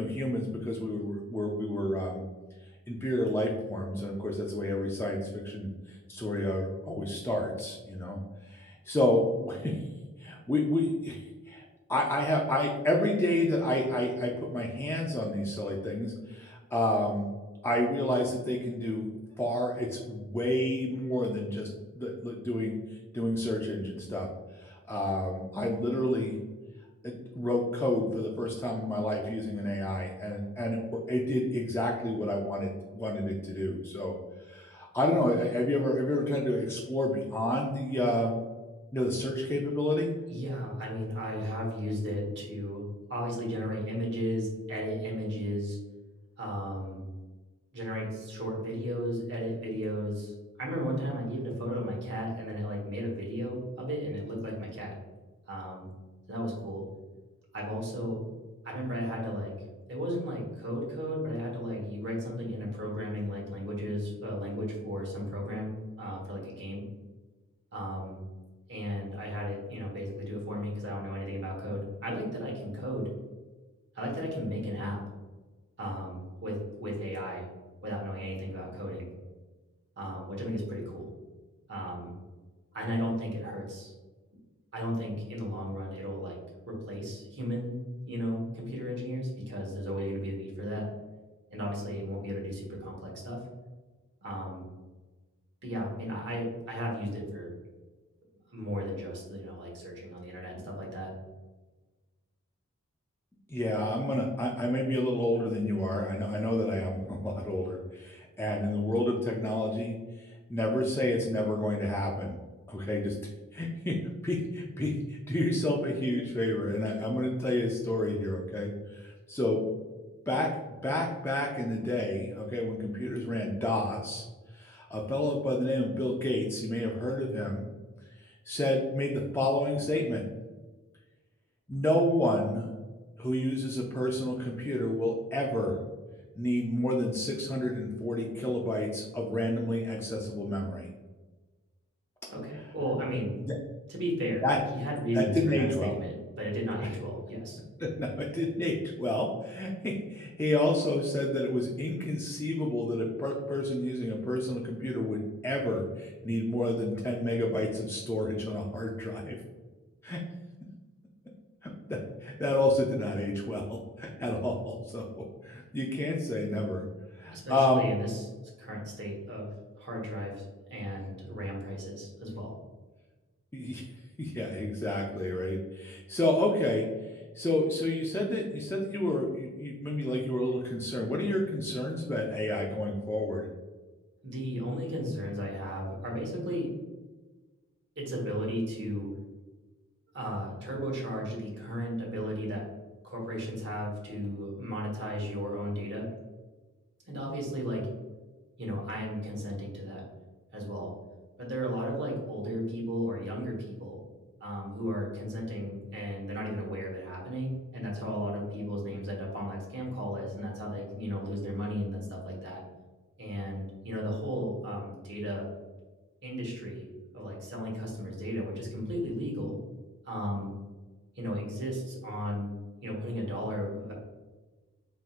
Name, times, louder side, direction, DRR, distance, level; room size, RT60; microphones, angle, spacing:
voice 1, 0.0-2.2 2.9-8.2 8.5-9.8 10.2-17.3 17.6-19.1 19.4-24.3 24.5-26.4 27.0-34.1 34.5-38.3 38.9-40.1 103.5-112.4 112.7-113.1 113.5-114.0 114.2-119.6 120.3-120.5 120.8-124.2 124.5-127.7 128.3-130.2 131.7-132.7 133.2-135.8 136.4-140.9 143.4-143.5 144.4-144.6 145.1-145.9 147.8-159.4 160.0-160.2 161.6-165.0 165.4-166.8 167.2-167.8 173.5-173.9 174.2-183.5, left 1 dB, 10° left, 0 dB, 0.3 m, -30 dB
voice 2, 40.3-42.8 43.1-45.8 46.4-47.0 47.7-54.9 55.5-55.9 56.3-56.8 57.5-58.2 58.6-59.5 59.9-66.8 67.7-68.2 68.7-73.1 73.9-75.0 75.8-77.5 77.8-79.1 80.0-81.0 81.7-82.1 82.7-83.9 84.7-86.4 86.7-87.8 88.1-90.8 91.5-93.4 94.2-94.7 95.6-97.5 98.5-101.1 142.3-143.4 143.9-144.4 144.7-147.6 167.3-168.3 168.6-169.5 169.8-172.5 184.2-186.7 188.0-189.1 190.1-192.6 193.0-196.1 197.1-197.8 198.6-200.0 200.5-200.9 201.4-204.0 204.4-212.6 213.2-215.4 216.2-216.9 217.1-219.6 220.0-220.5 221.1-222.5 222.8-223.9, equal, 50° right, -2 dB, 1.3 m, -35 dB
4.2 x 3.7 x 2.4 m, 1.2 s
head